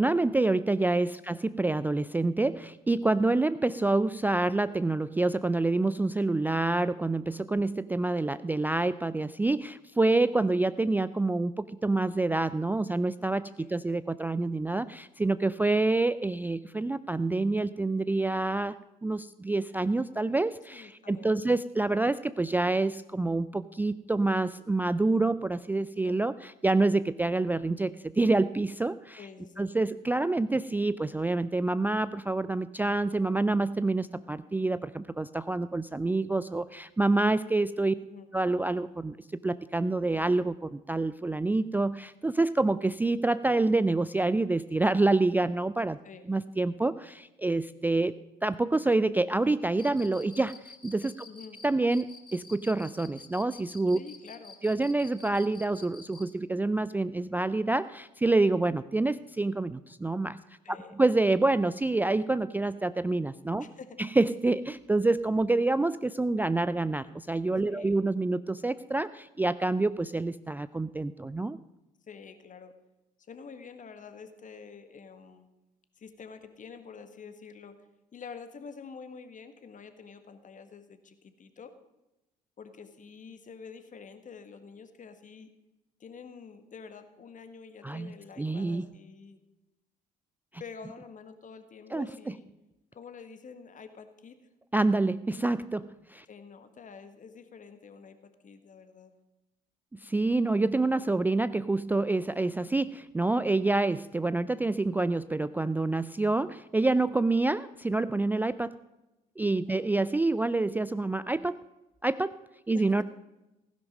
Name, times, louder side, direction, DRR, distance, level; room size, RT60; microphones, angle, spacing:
voice 1, 0.0-18.7 19.0-29.2 29.6-37.9 38.3-39.2 39.4-46.0 46.3-48.1 48.4-51.3 51.6-54.0 54.6-60.4 60.7-63.6 64.0-71.6 87.8-88.1 88.4-88.8 91.9-92.1 94.7-96.3 100.0-108.8 109.4-111.6 112.0-112.4 112.7-113.0, right 2 dB, 10° right, 15 dB, 0.4 m, -27 dB
voice 2, 13.5-14.0 20.7-21.4 26.0-26.2 29.2-29.7 37.9-38.3 46.0-46.3 51.2-51.6 54.0-54.6 60.6-60.9 63.6-64.0 67.6-68.0 72.1-72.7 73.2-75.5 76.0-77.8 78.1-81.8 82.6-85.5 86.0-89.4 90.6-92.5 92.9-94.5 96.3-99.2 109.4-109.9 112.7-112.8, left 5 dB, 35° left, 10 dB, 1.6 m, -48 dB
Cricket, 49.7-56.3, left 3 dB, 20° left, 1.8 m, -49 dB
16.0 x 10.5 x 5.3 m, 0.97 s
figure-of-eight pair, 50°, 21 cm